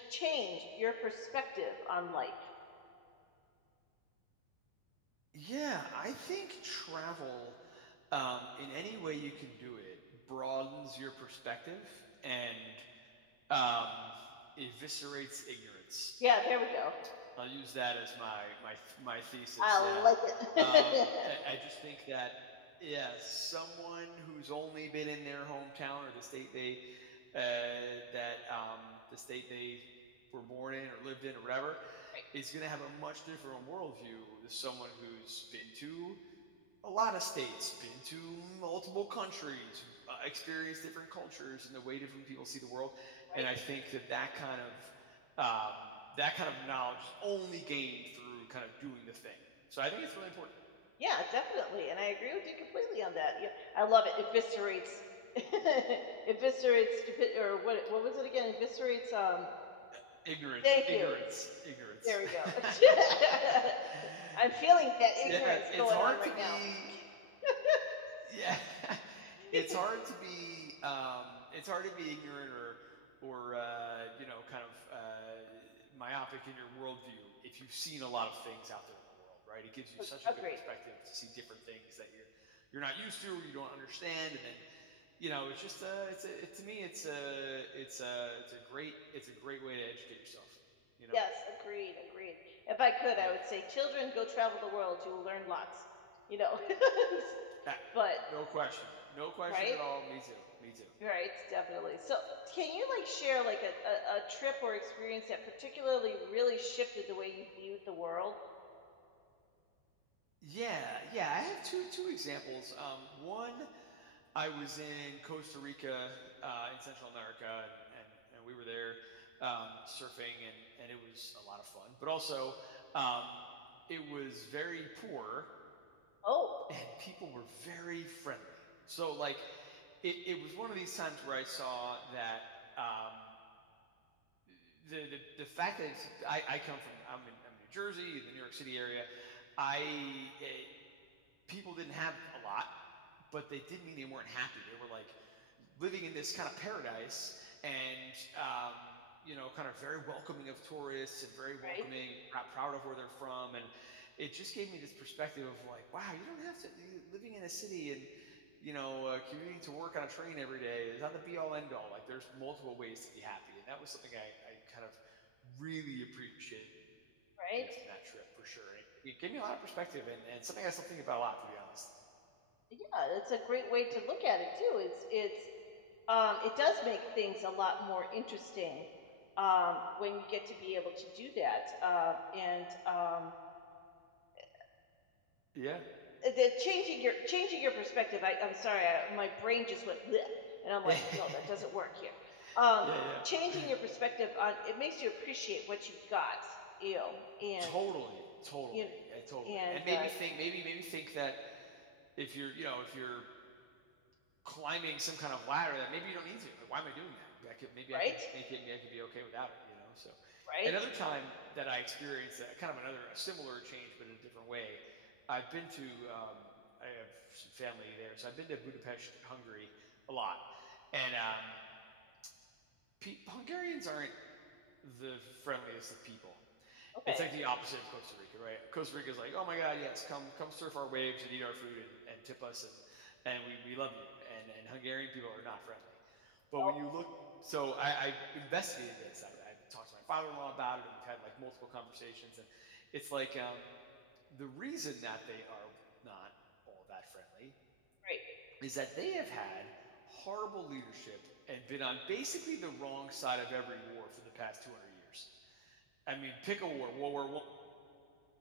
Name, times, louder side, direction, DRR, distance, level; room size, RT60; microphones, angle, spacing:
voice 1, 0.1-2.3 16.2-16.9 19.6-21.3 32.1-32.2 43.3-43.4 51.0-55.0 55.3-59.5 60.6-61.2 62.0-63.7 64.0-66.6 66.9-67.0 67.4-67.8 69.4-69.6 80.2-80.6 91.1-91.3 91.6-95.7 96.3-97.2 98.0-98.2 99.5-99.8 101.0-108.3 126.2-126.5 151.6-151.8 167.4-167.7 172.8-175.3 176.1-178.8 179.4-183.3 186.2-190.3 190.6-192.1 192.6-192.9 193.2-196.4 196.8-197.7 198.7-198.9 199.5-200.1 207.9-208.1 210.5-210.7 227.1-227.2 236.6-236.7 248.0-248.2, left 7 dB, 75° left, 6 dB, 1.4 m, -34 dB
voice 2, 5.3-10.0 10.3-13.1 13.5-14.3 14.6-16.1 17.4-20.1 20.6-21.0 21.2-22.3 22.8-29.8 30.3-36.4 36.8-49.4 49.7-50.5 59.9-62.9 63.8-64.4 65.3-66.9 68.3-80.3 80.7-90.6 91.0-91.2 93.2-93.3 97.7-97.8 98.3-100.9 110.4-123.4 123.9-125.5 126.7-132.4 132.8-133.3 134.5-140.7 141.5-142.6 143.3-166.7 167.6-171.9 185.5-185.8 190.8-191.6 192.2-193.2 193.5-193.7 197.6-201.9 202.2-203.2 204.4-216.5 216.8-221.6 223.0-224.1 224.8-237.0 237.4-243.7 244.3-245.7 246.0-246.3 246.7-247.5 248.6-249.7 250.1-251.2 251.5-257.4, right 5 dB, 85° right, 7 dB, 1.2 m, -43 dB
28.0 x 18.0 x 6.3 m, 2.6 s
omnidirectional pair, 3.5 m